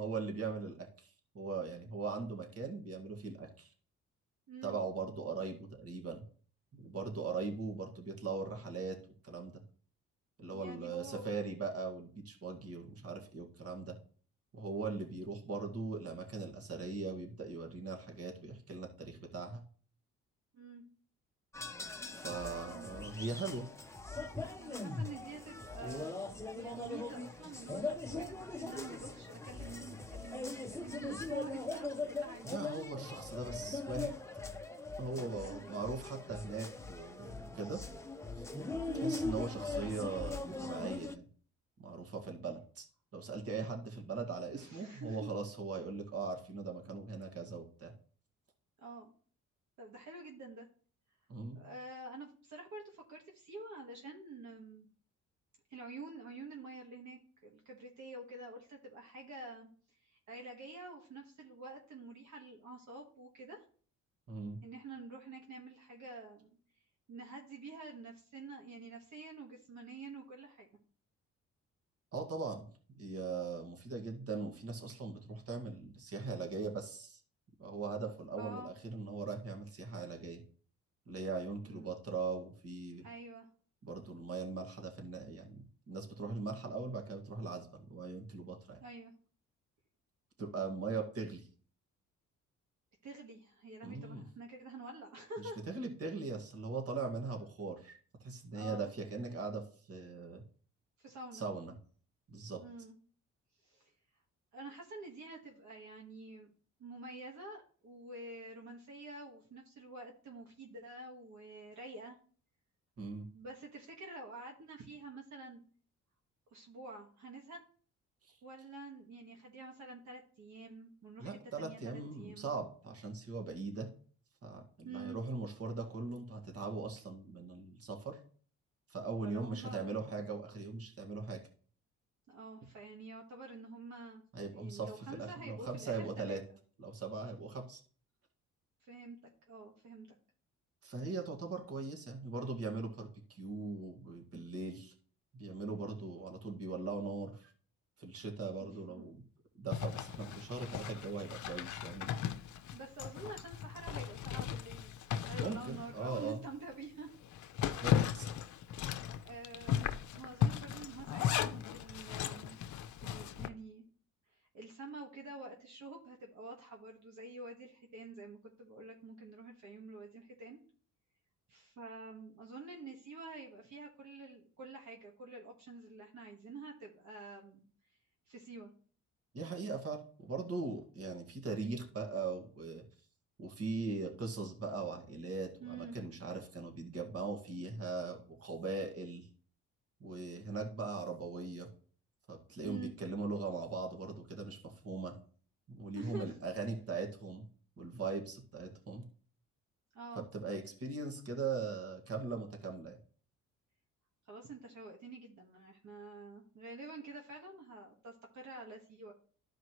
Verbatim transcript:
هو اللي بيعمل الاكل. هو يعني هو عنده مكان بيعملوا فيه الاكل، امم تبعه برضه قرايبه تقريبا، وبرضه قرايبه برضه بيطلعوا الرحلات والكلام ده، اللي هو يعني هو السفاري بقى والبيتش باجي ومش عارف ايه والكلام ده. وهو اللي بيروح برضه الأماكن الأثرية ويبدأ يورينا الحاجات ويحكي لنا التاريخ بتاعها. امم فهي حلوة. حاسه ان دي هتبقى مميته اصلا، يعني بص مش بتكلم لا هو الشخص ده بس واحد، هو معروف حتى هناك كده، تحس إن هو شخصية اجتماعية يعني، معروفة في البلد. لو سألتي أي حد في البلد على اسمه هو خلاص هو هيقول لك اه عارفينه، ده مكانه هنا كذا وبتاع. اه طب ده حلو جدا ده. مم. آه انا بصراحه برضو فكرت في سيوه علشان آم، العيون عيون المياه اللي هناك الكبريتيه وكده، قلت تبقى حاجه علاجيه وفي نفس الوقت مريحه للاعصاب وكده، مم. ان احنا نروح هناك نعمل حاجه نهدي بيها نفسنا، يعني نفسيا وجسمانيا وكل حاجه. اه طبعا هي مفيدة جدا، وفي ناس أصلا بتروح تعمل سياحة علاجية بس، يبقى هو هدفه الأول اه والأخير إن هو رايح يعمل سياحة علاجية، اللي هي عيون أمم، كليوباترا. وفي ايوه برضو المياه المالحة ده في النا... يعني الناس بتروح المالحة الأول، بعد كده بتروح العذبة اللي هو عيون كليوباترا يعني. ايوه بتبقى المياه بتغلي. بتغلي هي لهوي، طب مم. احنا كده كده هنولع. مش بتغلي بتغلي بس اللي هو طالع منها بخار، فتحس إن هي اه دافية كأنك قاعدة في في ساونا. ساونا بالظبط. امم انا حاسه ان دي هتبقى يعني مميزه ورومانسيه وفي نفس الوقت مفيده ورايقه. مم. بس تفتكر لو قعدنا فيها مثلا اسبوع هنزهق، ولا يعني خليها مثلا تلات ايام ونروح لا حته تانية تلات تلات أيام ايام؟ صعب عشان سيوة بعيدة، فاللي هيروح امم المشوار ده كله انتوا هتتعبوا أصلا من السفر، فأول يوم مش فراحة. هتعملوا حاجة وآخر يوم مش هتعملوا حاجة. اه فيعني يعتبر ان هما هيبقى يعني لو مصفي في الآخر، خمسة لو هيبقوا في خمسة الاخر هيبقوا تلات، تلاتة. لو سبعة هيبقوا خمسة. فهمتك اه فهمتك. فهي تعتبر كويسة يعني، برضه بيعملوا باربيكيو بالليل، بيعملوا برضه على طول بيولعوا نار في الشتاء برضه لو دفع، بس احنا في شهر تلاتة الجو هيبقى كويس يعني. بس اظن عشان صحراء هيبقى صعب بالليل هيولعوا ممكن النار بقى اه اه ونستمتع بيها. ممكن. آه، ما اظنش برضه ان هو ساعتها ال- ال- يعني السما وكده وقت الشهب هتبقى واضحة برضو زي وادي الحيتان، زي ما كنت بقولك ممكن نروح الفيوم لوادي الحيتان. فأظن إن سيوة هيبقى فيها كل ال... كل حاجة، كل الأوبشنز اللي احنا عايزينها تبقى في سيوة. دي حقيقة فعلا، وبرضه يعني في تاريخ بقى و... وفي قصص بقى وعائلات وأماكن امم مش عارف كانوا بيتجمعوا فيها وقبائل، وهناك بقى عربوية، فبتلاقيهم امم بيتكلموا لغة مع بعض برضه كده مش مفهومة، وليهم الأغاني بتاعتهم والفايبس بتاعتهم، اه فبتبقى اكسبيرينس كده كاملة متكاملة يعني. خلاص انت شوقتني جدا، احنا غالبا كده فعلا هتستقر على سيوة.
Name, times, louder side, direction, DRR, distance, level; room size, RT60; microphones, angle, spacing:
voice 1, 0.0-3.7 4.6-6.2 6.7-9.0 9.2-9.6 10.4-14.0 14.5-19.6 22.1-23.7 32.4-34.1 35.0-37.8 39.0-41.3 41.8-42.9 43.1-47.9 51.3-51.6 64.3-64.6 72.1-77.2 77.6-80.4 81.1-83.0 83.8-88.8 90.4-91.5 93.8-94.3 95.4-100.4 101.3-101.7 102.3-102.6 113.0-113.3 118.3-118.4 121.2-123.9 124.4-128.2 128.9-131.4 134.3-136.4 136.8-137.8 140.8-144.9 145.3-147.5 148.0-149.2 149.6-152.1 155.4-156.4 157.6-158.3 179.3-182.8 183.4-189.3 190.0-191.7 192.3-195.1 195.7-197.5 197.8-199.0 200.2-203.0, right 4 dB, 50° right, 4 dB, 2.0 m, -40 dB
voice 2, 4.5-4.8 10.5-11.4 20.5-20.8 22.3-23.0 24.6-32.5 35.2-35.8 38.9-39.2 44.5-45.3 48.8-49.1 49.8-50.7 51.5-54.9 55.7-63.7 64.6-66.5 67.1-70.7 78.4-78.7 81.6-81.9 83.0-83.5 88.8-89.1 93.0-95.6 98.5-98.9 101.0-101.4 102.6-102.9 103.6-103.9 104.5-106.5 106.8-112.2 113.3-115.6 116.5-117.6 118.4-122.5 124.8-125.2 129.2-129.9 132.3-134.2 134.5-136.4 138.8-139.2 139.5-140.2 148.9-149.0 152.7-154.9 155.3-157.1 159.2-162.6 163.0-163.8 164.3-170.6 171.5-177.7 178.3-178.7 185.6-186.0 192.6-192.9 195.9-196.4 199.9-200.3 204.3-209.1, right 3 dB, 70° right, 2 dB, 1.7 m, -48 dB
sound 1, 21.5-41.2, left 3 dB, 10° left, 0.9 m, -41 dB
Zipper (clothing), 149.7-156.3 156.7-156.8 157.2-163.5, left 9 dB, 70° left, 0.6 m, -37 dB
12.5 x 5.0 x 3.1 m, 0.43 s
cardioid pair, 90°, 30 cm